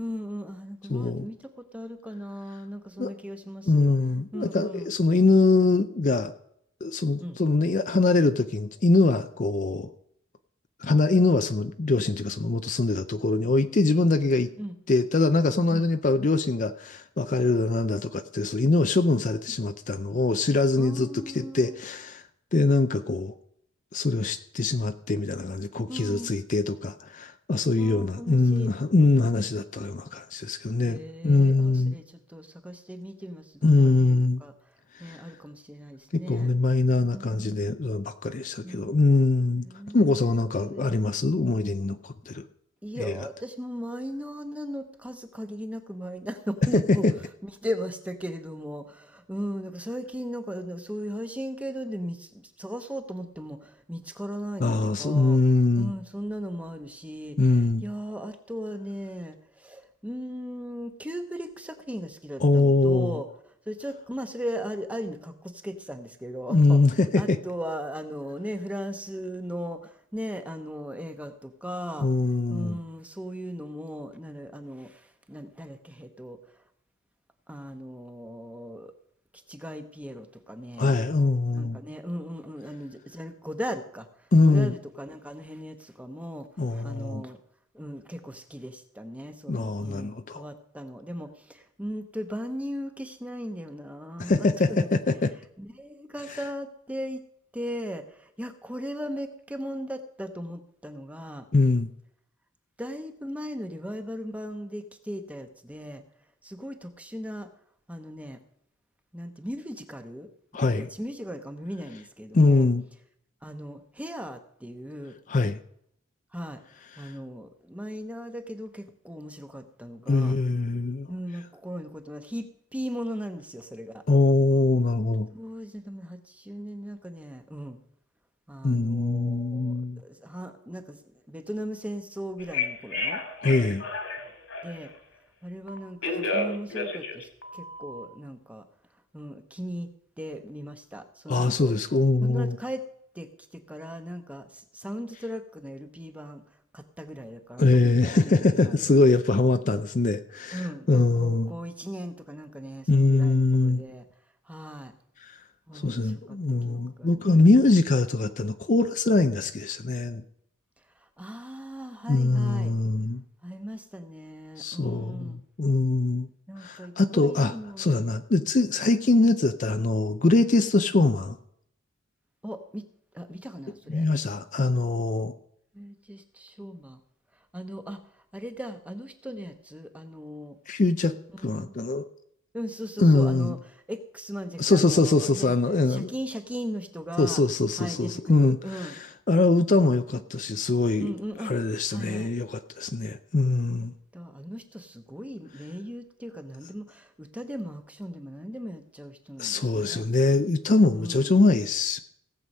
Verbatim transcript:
うんうん、あ、なんかその、前見たことあるかな。なんかそんな気がしまうす。ん、なんか、うんうん。その犬が、その、うん。そのね、離れるときに、犬はこう、離犬はその両親というかその元住んでたところに置いて自分だけが行っうん。て、ただなんかそのうん。間にやっぱ両親が別れるだなんだとかって言って、その犬を処分されてしまってたのを知らずあにずっと来てて、あ。で、なんかこう、それを知ってしまってみたいな感じで、こう傷つうん。いてとか、まあ、そういうような、ああ、うん、悲しい。はうん、話だったような感じですけどね。うへえ、あ、それん、ちょっと探してみてみます。うどっかね、なんん、かね、あるかもしれないです結構ね、ね。マイナーな感じうん。でうんばっかりでしたけど、ううん。ん、ともこさんはなんかあります思い出に残ってるいや、映画って？私もマイナーなの、数限りなくマイナーなものを見てましたけれども、うん、なんか最近なんかねそういう配信系ので見つ探そうと思っても見つからないのとああ、そう、うか、うん、ん、そんなのもあるし、うん。いやー、あとはね、うーん、キューブリック作品が好きだっおたのと、ー、それちょっと、まあ、それある、ある意味かっこつけてたんですけど、うん。あとは、あのね、フランスのね、あの映画とうか、うん。ん、そういうのも、なる、あの、な、誰だっけ、えっと、あの、キチガイ・ピエロとかね、はい、うん。なんかね、うんうんうん、あの、ジャジャルゴダールか、ゴダールうん。とか、なんかあの辺のやつとかも、おあの、ー、うん、結構好きでしたね。その、ああ、なるうん、ほど。変わったの。でも、うんと、万人受けしないんだよな。あとね、名画座って言って、いや、これはめっけもんだったと思ったのが、うん。だいぶ前のリバイバル版で来ていたやつですごい特殊な、あのね、なんてミュージカル、はい。私ミュージカルかも見ないんですけれども、うん。あのヘアーっていう、はい。はい、あのマイナーだけど結構面白かったのえが、ー、うん、なんか心に残ってます。ヒッピーものなんですよ、それが。おー、なるほど。当時の多分はちじゅうねんなんかね、うん、うーあのん。はなんかベトナム戦争ぐらいの頃のええ。で、あれはなんかとても面白かったし、結構なんか、うん、気に入ってみました。そのああ、そうで後、すか。その後おー。帰ってきてからなんかサウンドトラックの エルピー 版買ったぐらいだから、多分えじゅうねんとかえ。すごい、やっぱハマったんですね。うん、う多分高ん。う校いちねんとかなんかね、ーそんぐらいの頃ん。で、はい、そうですね。面白かった記憶うん、があり僕はミューます。ジカルとかってあのコーラスラインが好きでしたね。ああ、うーはいはい。ん。ありましたね。うそん。う。うん。なんかいっあと、ぱいいいあ、そうの。だな。で、つ最近のやつだったら、あの、グレイテストショーマン。あ、み、あ、見たかな、それ。見ましたあの、グレイテストショーマン。あの、あ、あれだ、あの人のやつ、あの、フューチャックマンかな。うん、そうそうそう、あの、うん。X マンじゃなくて、あそうそうそうそうそう、あのね、の、うん。シャキンシャキンの人が、そうそうそうそうはい、そうそう。出てくる。うん。うん、あれは歌も良かったし、すごうん、い、うん、うん。あれでしたね。はいはい。良かったですね。うん。だあの人すごい名優っていうか何でも歌でもアクションでも何でもやっちゃう人なんですそうですよね。ね。歌もむちゃくちゃううん。まいです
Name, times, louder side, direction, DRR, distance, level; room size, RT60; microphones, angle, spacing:
voice 1, 0.0-3.9 4.3-4.9 7.2-7.4 14.6-14.7 15.7-15.9 19.5-19.6 20.8-21.8 25.9-26.3 27.8-28.7 30.8-36.5 37.1-37.6 38.6-39.1 39.6-41.0 42.8-47.1 47.4-55.4 55.8-63.3 63.7-66.8 67.1-72.1 72.5-76.6 77.5-78.9 79.3-81.0 81.5-87.4 87.7-95.0 95.6-97.2 97.5-101.5 102.8-106.0 106.4-107.5 107.9-108.4 109.1-110.3 110.7-112.7 113.4-115.2 116.3-116.6 117.0-120.4 121.1-124.0 125.3-127.8 128.5-133.2 134.6-134.9 135.4-138.6 139.1-139.9 140.2-141.7 142.2-142.8 143.1-146.4 146.7-149.1 150.5-154.1 154.4-154.9 155.7-157.3 161.0-162.7 163.4-165.4 166.5-168.0 172.4-172.9 173.1-174.1 175.7-177.0 177.5-180.6 181.4-181.7 182.5-185.5 185.9-187.4 187.8-189.0 191.0-191.5 191.9-192.3 193.8-193.9 194.1-200.1 200.9-201.4, equal, 5° right, 7 dB, 1.0 m, -37 dB
voice 2, 0.9-1.3 3.0-3.1 3.7-6.3 6.8-9.9 10.8-14.5 14.9-22.2 22.5-23.3 23.9-32.0 33.6-34.4 35.0-35.2 36.1-39.7 39.9-42.4 43.0-43.1 46.7-47.1 54.6-55.9 57.4-57.8 62.4-63.2 66.5-67.4 72.0-72.8 80.8-81.8 84.3-84.7 86.6-87.2 89.5-90.4 94.2-95.3 101.5-101.9 110.5-110.9 112.3-112.8 115.3-115.6 117.0-117.1 120.1-121.1 124.1-125.3 128.6-130.0 133.4-133.8 141.3-142.6 147.6-150.6 150.9-151.5 152.9-153.8 155.7-160.2 162.1-163.2 164.6-166.3 166.6-171.4 173.9-175.3 180.7-181.1 181.4-182.0 183.0-183.5 184.6-186.1 187.2-188.9 189.3-191.1 191.4-193.9 199.4-202.0, left 3 dB, 40° left, 9 dB, 0.5 m, -23 dB
Telephone, 132.4-134.9 135.7-138.1, left 3 dB, 75° left, 2.4 m, -31 dB
17.5 x 7.8 x 5.4 m, 0.72 s
head